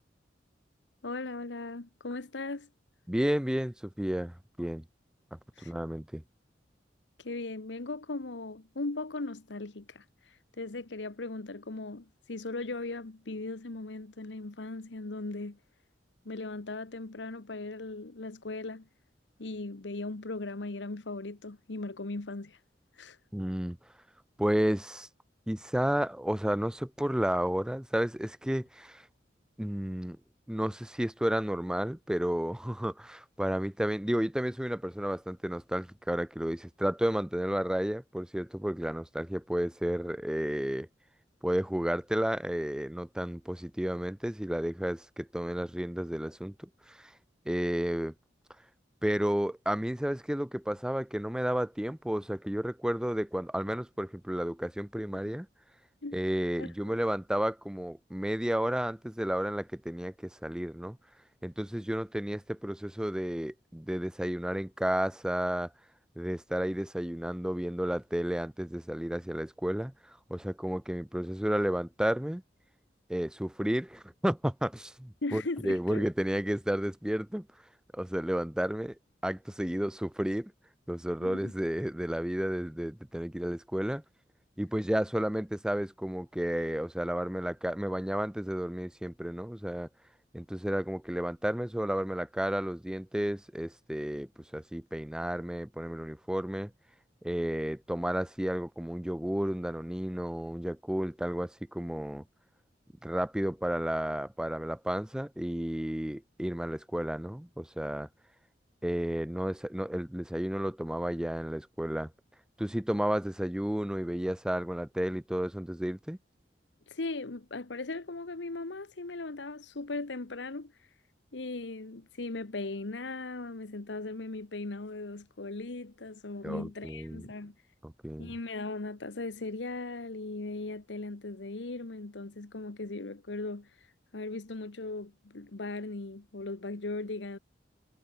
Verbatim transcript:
Hola, hola, ¿cómo estás? Bien, bien, Sofía, bien, afortunadamente. Qué bien, vengo como un poco nostálgica. Entonces te quería preguntar como si solo yo había vivido ese momento en la infancia en donde me levantaba temprano para ir a la escuela y veía un programa y era mi favorito y marcó mi infancia. Mm, pues quizá, o sea, no sé por la hora, ¿sabes? Es que mm, no sé si esto era normal, pero para mí también, digo, yo también soy una persona bastante nostálgica ahora que lo dices. Trato de mantenerlo a raya, por cierto, porque la nostalgia puede ser, eh, puede jugártela eh, no tan positivamente si la dejas que tome las riendas del asunto. Eh, Pero a mí, ¿sabes qué es lo que pasaba? Que no me daba tiempo. O sea, que yo recuerdo de cuando, al menos por ejemplo, en la educación primaria, eh, yo me levantaba como media hora antes de la hora en la que tenía que salir, ¿no? Entonces yo no tenía este proceso de, de desayunar en casa, de estar ahí desayunando, viendo la tele antes de salir hacia la escuela. O sea, como que mi proceso era levantarme, eh, sufrir porque, Sí. porque tenía que estar despierto, o sea, levantarme, acto seguido, sufrir los horrores de, de la vida de, de- de tener que ir a la escuela y pues ya solamente sabes como que, o sea, lavarme la cara, me bañaba antes de dormir siempre, ¿no? O sea, entonces era como que levantarme, solo lavarme la cara, los dientes, este, pues así peinarme, ponerme el uniforme. Eh, tomar así algo como un yogur, un danonino, un Yakult, algo así como rápido para la, para la panza y irme a la escuela, ¿no? O sea, eh, no, desa- no, el desayuno lo tomaba ya en la escuela. ¿Tú sí tomabas desayuno y veías algo en la tele y todo eso antes de irte? Sí, al parecer como que mi mamá sí me levantaba súper temprano y sí me peinaba, me sentaba a hacerme mi peinado de dos colitas o mi Ok, trenza. ok. Y me daba una taza de cereal y veía tele antes de irme, entonces como que sí recuerdo haber visto mucho Barney o los Backyardigans.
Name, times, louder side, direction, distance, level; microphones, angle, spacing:
voice 1, 1.0-2.7 5.6-5.7 7.2-10.0 10.6-15.6 16.2-18.9 19.4-22.6 23.0-23.2 56.0-56.2 56.6-57.0 75.2-76.1 81.2-81.5 116.9-120.7 121.3-127.5 128.2-133.7 134.1-137.4, left 2 dB, 85° left, 1.2 m, -38 dB
voice 2, 3.1-4.8 5.3-6.2 23.3-23.8 24.4-25.1 25.5-29.1 29.6-30.2 30.5-40.9 41.4-47.1 47.5-48.1 49.0-55.5 56.1-61.0 61.4-65.7 66.2-69.9 70.3-72.4 73.1-77.5 77.9-79.0 79.2-80.5 80.9-84.0 84.6-89.9 90.3-96.7 97.2-102.2 103.0-108.1 108.8-112.1 112.6-116.2 126.4-127.3 127.8-128.3, equal, 5° right, 0.5 m, -32 dB
head